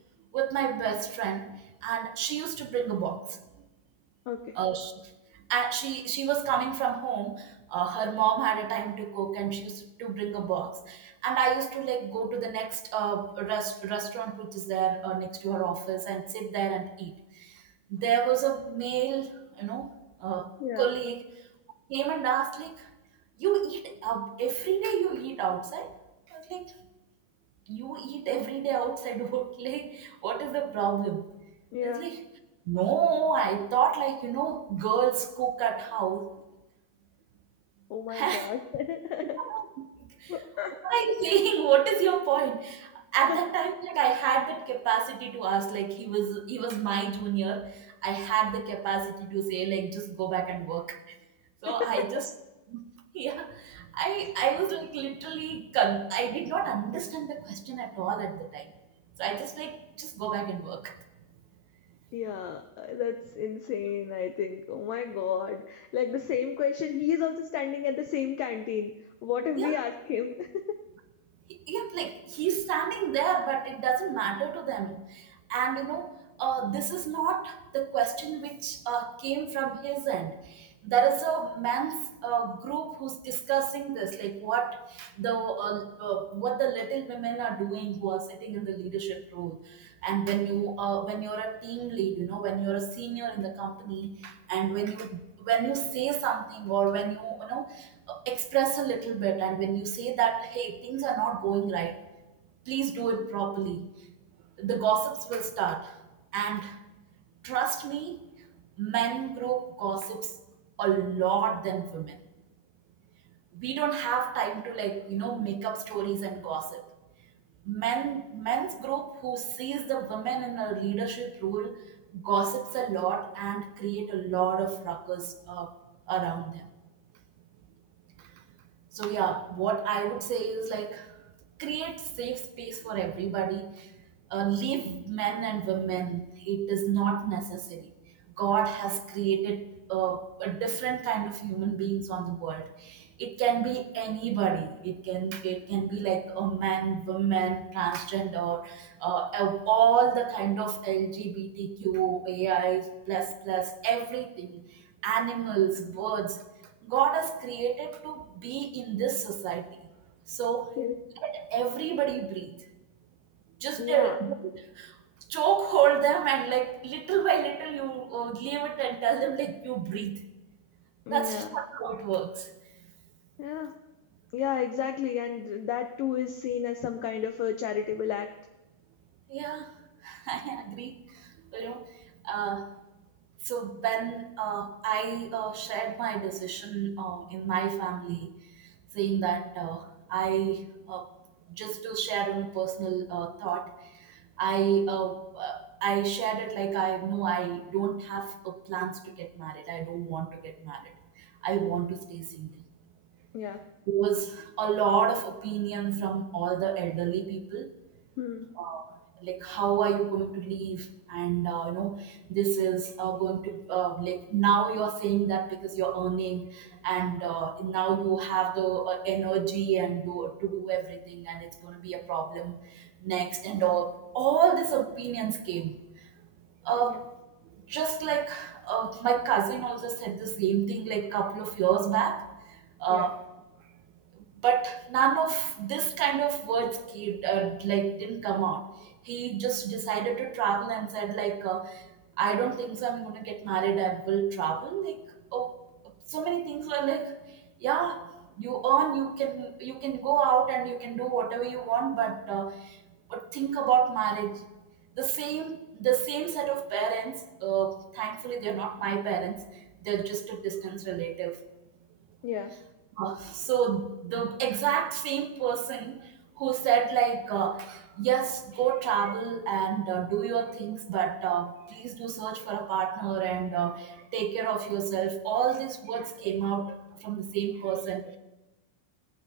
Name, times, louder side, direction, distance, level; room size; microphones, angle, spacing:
voice 1, 0.3-1.5 1.8-3.2 4.6-4.9 5.5-17.2 17.9-19.3 19.6-19.9 20.2-20.5 20.8-21.3 21.9-22.7 23.4-25.9 26.3-26.7 27.7-31.3 31.8-32.3 32.7-36.3 38.1-38.5 39.4-39.9 40.2-40.4 40.8-51.2 51.6-52.3 52.7-52.9 53.2-58.7 59.2-61.0 69.5-69.8 71.5-75.2 75.5-76.1 76.4-89.6 90.0-102.0 102.7-103.9 104.6-105.9 106.3-106.8 107.4-108.2 108.8-110.3 110.8-112.2 113.5-116.8 117.7-121.8 122.1-125.7 126.1-126.7 128.9-131.1 131.6-133.9 134.3-137.9 138.4-154.6 155.0-156.4 156.8-159.7 160.3-160.7 161.2-162.6 163.6-164.9 165.3-170.2 171.1-172.5 179.3-179.7 180.0-180.9 181.5-181.9 182.3-182.7 183.5-188.3 189.0-191.1 191.6-193.7 194.4-200.9 201.4-202.5 203.9-207.7 208.6-208.9 209.2-225.7 226.7-227.1 227.7-232.3 232.8-233.2 234.4-238.7 239.1-241.8 242.2-245.0 245.3-245.5 246.1-247.2 247.6-248.1 248.4-252.8 253.1-254.4 255.0-259.4 259.8-261.4 263.0-266.0 266.4-276.8 277.0-278.2, right 9 dB, 80° right, 2.5 m, -29 dB
voice 2, 31.7-32.1 37.9-39.4 40.3-40.7 43.3-43.4 51.7-51.8 62.1-68.9 69.2-70.6 160.8-161.0 163.8-164.1 171.1-171.5 173.4-173.7 174.3-178.3 203.3-203.6 208.2-208.5 226.8-227.0 232.9-233.1 262.2-262.5, left 9 dB, 85° left, 1.9 m, -31 dB
18.5 x 15.0 x 2.7 m
omnidirectional pair, 4.6 m